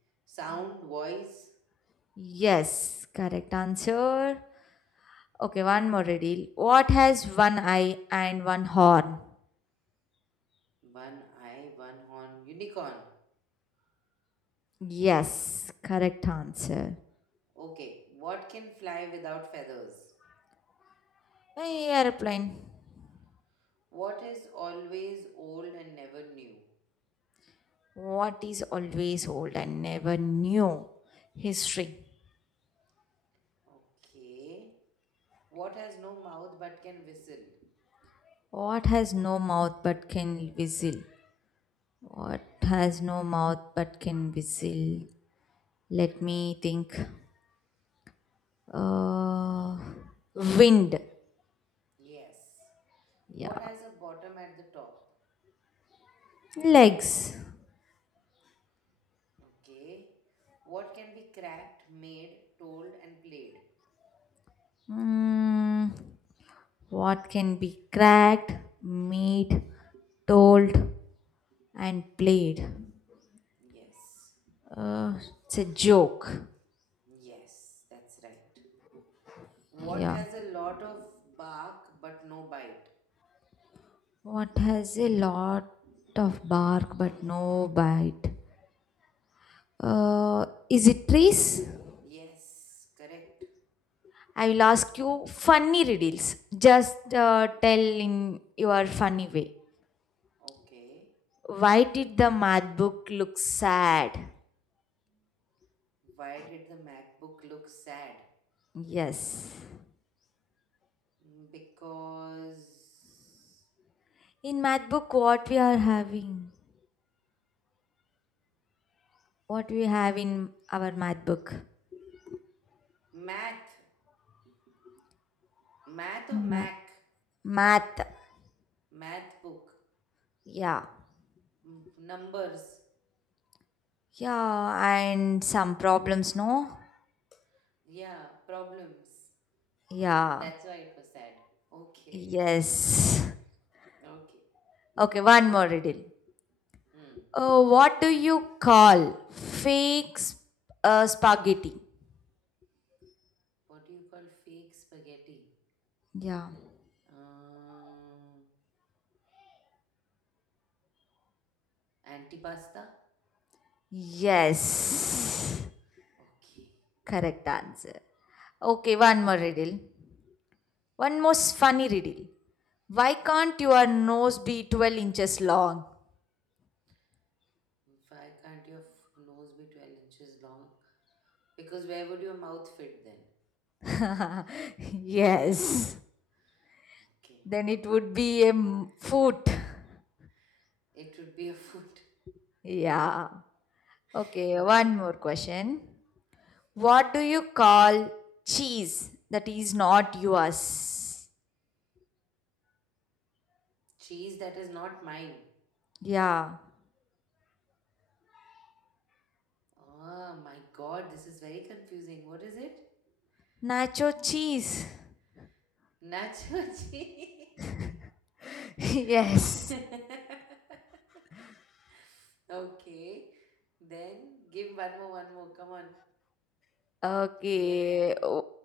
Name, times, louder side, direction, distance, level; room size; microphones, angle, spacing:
voice 1, 0.3-1.5 10.8-13.1 17.6-20.1 23.9-26.6 33.7-34.7 35.5-37.5 42.3-42.6 52.0-52.4 53.4-55.0 59.4-60.1 60.6-63.6 69.9-70.0 73.6-74.3 77.1-79.0 79.7-82.8 85.8-86.2 92.0-93.3 100.4-101.1 106.0-108.2 111.2-113.6 123.1-123.8 125.9-127.0 128.9-129.6 131.6-132.8 137.9-139.1 140.3-141.4 141.7-142.8 144.0-144.4 146.9-147.3 153.7-155.4 157.1-158.4 162.0-162.9 166.2-166.7 177.9-180.7 181.6-183.2 187.0-187.5 190.4-190.6 190.9-192.0 194.1-194.9 204.0-205.4 209.8-212.8 216.0-217.5 219.0-220.8 221.9-223.5 223.8-225.9 227.5-228.2, right 5 dB, 60° right, 2.1 m, -44 dB
voice 2, 2.2-2.9 3.1-4.4 5.4-9.2 14.8-15.5 15.8-17.0 21.6-22.6 28.0-30.8 31.4-31.9 38.5-41.0 42.2-45.1 45.9-47.1 48.7-50.0 50.4-51.0 53.3-53.5 56.6-57.5 64.9-66.0 66.9-69.6 70.3-70.9 71.7-72.8 74.8-76.5 79.3-79.5 80.0-80.2 84.2-85.6 86.2-88.3 89.8-91.9 94.4-99.5 101.5-104.3 108.7-109.8 114.4-116.5 119.5-121.6 121.9-122.0 126.3-126.7 127.4-128.1 130.5-130.9 134.2-136.8 139.9-140.4 142.1-143.3 145.0-146.0 147.3-150.3 150.8-151.7 156.1-156.5 163.9-165.7 167.1-167.7 168.6-169.8 171.0-172.3 172.9-175.8 183.8-186.0 187.5-189.8 192.6-193.3 194.1-195.8 196.8-198.1 198.5-201.1 206.0-206.6 213.6-215.0 217.6-217.9 218.4-219.6 221.3-221.5 227.0-228.4, left 7 dB, 25° left, 0.4 m, -25 dB
14.5 x 5.4 x 3.2 m
hypercardioid pair, 110°, 0 cm